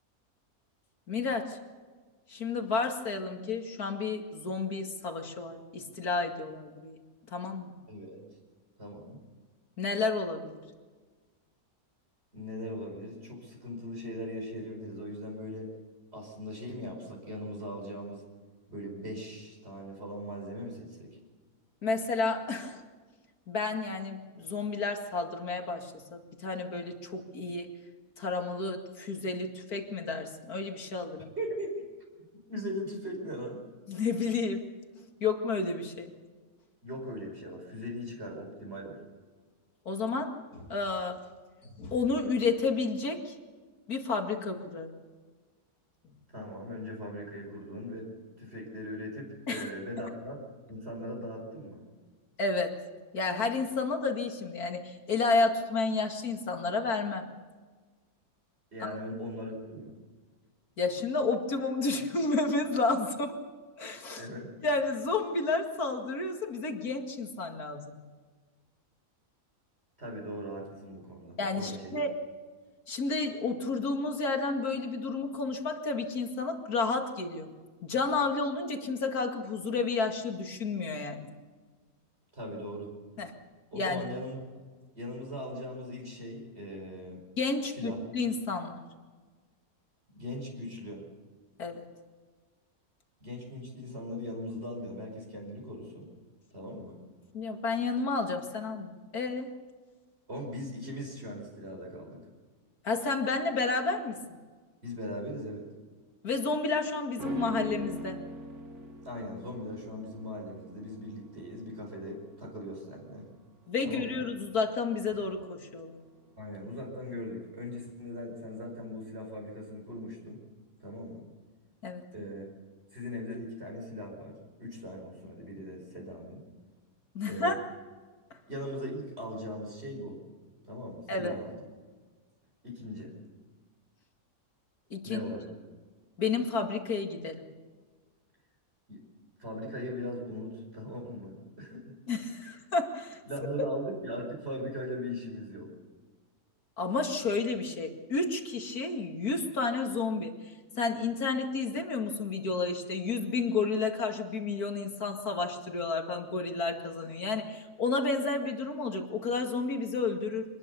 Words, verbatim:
Miraç, şimdi varsayalım ki şu an bir zombi savaşı var. İstila ediyorlar burayı. Tamam mı? Neler olabilir? Neler olabilir? Çok sıkıntılı şeyler yaşayabiliriz. O yüzden böyle aslında şey mi yapsak, yanımıza alacağımız böyle beş tane falan malzeme mi seçsek? Mesela ben yani zombiler saldırmaya başlasa bir tane böyle çok iyi taramalı füzeli tüfek mi dersin? Öyle bir şey alırım. Füzeli tüfek ne lan? Ne bileyim. Yok mu öyle bir şey? Yok öyle bir şey var. Füzeliği çıkardı. İhtimal var. O zaman e, onu üretebilecek bir fabrika kurarım. Tamam. Önce fabrikayı kurdun ve tüfekleri üretip e, bedava insanlara dağıttın mı? Evet. Yani her insana da değil şimdi. Yani eli ayağı tutmayan yaşlı insanlara vermem. Yani onları değil mi? Ya şimdi optimum düşünmemiz lazım. Evet. Yani zombiler saldırıyorsa bize genç insan lazım. Tabii doğru, haklısın bu konuda. Yani Aynı şekilde. şimdi şimdi oturduğumuz yerden böyle bir durumu konuşmak tabii ki insana rahat geliyor. Can havli olunca kimse kalkıp huzurevi yaşlı düşünmüyor yani. Tabii doğru. Heh. O zaman Yani yanım, yanımıza alacağımız ilk şey e, genç silah. güçlü insanlar. Genç güçlü. Evet. Genç güçlü insanları yanımızda almayalım. Herkes kendini korusun. Tamam mı? Ya ben yanıma alacağım sen alma. E, Oğlum biz ikimiz şu an istilada kaldık. ha sen benle beraber misin? Biz beraberiz, evet. Ve zombiler şu an bizim mahallemizde. Aynen, zombiler şu an bizim mahallemizde. Biz birlikteyiz. Bir kafede takılıyoruz seninle. Ve Tamam mı? görüyoruz uzaktan bize doğru koşuyorlar. Aynen, uzaktan gördük. Öncesinde sen zaten bu silah fabrikasını kurmuştun. Tamam mı? Evet. Ee, Sizin evde iki tane silah var. Üç tane olsun hadi. Biri de Seda'nın. Ee, Yanımıza ilk alacağımız şey bu. Tamam mı? Silah Evet. aldık. İkinci ne İkinci. olacak? Benim fabrikaya gidelim. Fabrikayı biraz unut. Tamam mı? Silahları aldık ya, artık fabrikayla bir işimiz yok. Ama şöyle bir şey. Üç kişi yüz tane zombi. Sen internette izlemiyor musun videolar işte yüz bin gorile karşı bir milyon insan savaştırıyorlar falan goriller kazanıyor. Yani ona benzer bir durum olacak. O kadar zombi bizi öldürür.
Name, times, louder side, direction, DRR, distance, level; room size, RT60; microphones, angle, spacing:
voice 1, 1.1-1.6 2.3-7.0 7.3-7.7 9.8-10.6 21.8-22.8 23.5-27.7 28.2-31.3 33.9-34.6 35.2-36.1 39.9-41.2 41.6-43.3 43.9-44.9 49.5-49.7 52.4-52.8 53.1-57.3 58.8-58.9 60.8-63.4 63.8-64.3 64.6-68.0 71.4-72.1 72.9-77.5 77.8-81.3 83.2-83.3 83.7-84.1 87.4-88.8 91.6-91.8 97.3-99.5 102.8-104.2 106.2-108.2 113.7-116.0 121.8-122.0 127.1-127.6 131.1-131.3 134.9-135.2 136.2-137.4 142.1-143.2 146.8-160.5, left 3 dB, 85° left, 4 dB, 2.7 m, -31 dB
voice 2, 7.9-8.2 8.8-9.2 12.3-15.7 16.1-18.2 18.7-21.1 31.4-31.8 32.5-33.6 36.8-39.0 46.3-48.1 48.4-50.4 50.7-51.8 58.7-60.0 64.2-64.6 70.0-72.0 82.3-82.9 83.7-84.4 84.9-87.2 87.7-88.0 90.1-91.0 93.2-96.1 96.5-97.0 100.3-102.2 104.8-105.6 109.0-113.2 113.8-114.2 116.4-120.4 120.8-121.2 122.1-122.5 122.9-126.4 127.3-127.6 128.5-130.2 130.7-131.6 132.6-133.1 135.0-135.5 138.9-139.0 139.4-141.9 143.3-145.7, equal, 45° right, 0 dB, 5.6 m, -39 dB
sound 1, 107.2-116.6 116.9-117.0, right 1 dB, 80° right, 2.4 m, -43 dB
25.5 x 20.5 x 6.9 m, 1.4 s
omnidirectional pair, 1.6 m